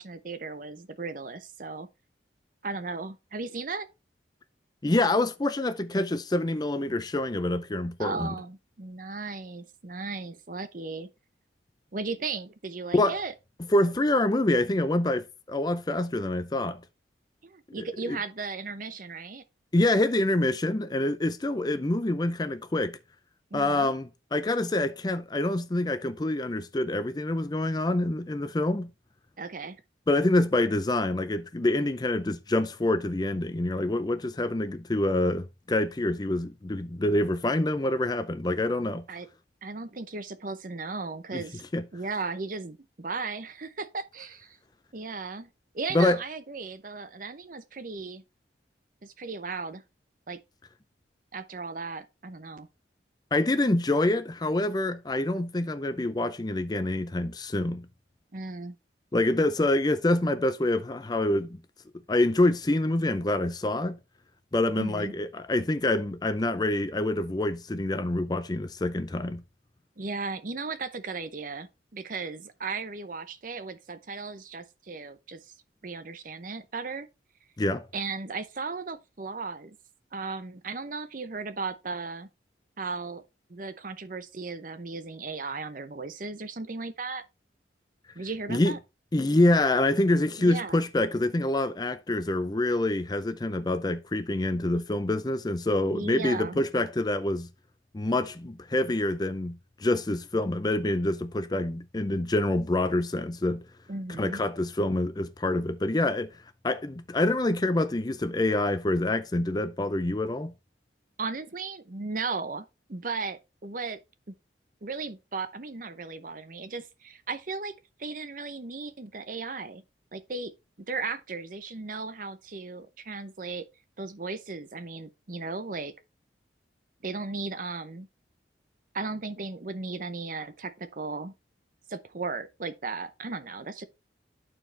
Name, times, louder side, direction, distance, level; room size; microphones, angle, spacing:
voice 1, 0.0-1.9 2.6-3.9 8.0-11.1 11.9-13.3 17.4-19.4 23.5-23.9 29.4-29.8 39.1-39.3 39.6-41.6 41.9-44.6 44.9-45.5 45.7-48.2 49.0-49.8 50.3-50.4 51.3-52.7 58.3-58.8 64.8-65.1 70.0-75.5 75.8-77.1 77.9-79.8 80.1-82.3 82.8-83.2 83.5-87.2 88.1-88.8 90.4-90.8 95.9-96.6 103.9-104.4 111.2-114.0 114.3-114.4 114.8-117.7 118.0-119.8 120.1-120.5 120.9-123.6 124.0-125.9 127.0-128.1 128.9-131.3 131.9-133.9, right 4 dB, 45° right, 0.7 m, -36 dB
voice 2, 4.8-8.3 12.9-13.2 13.7-16.8 17.8-18.2 19.7-23.0 23.5-28.9 30.1-39.0 41.3-41.4 41.7-41.8 45.9-46.2 53.3-57.9 59.1-61.6 62.1-64.0 64.5-69.4 77.6-77.9 88.5-88.8 89.1-97.5 97.9-103.6 104.2-106.3 106.6-110.5, left 1 dB, 20° left, 0.5 m, -26 dB
11.5 x 4.5 x 3.2 m
head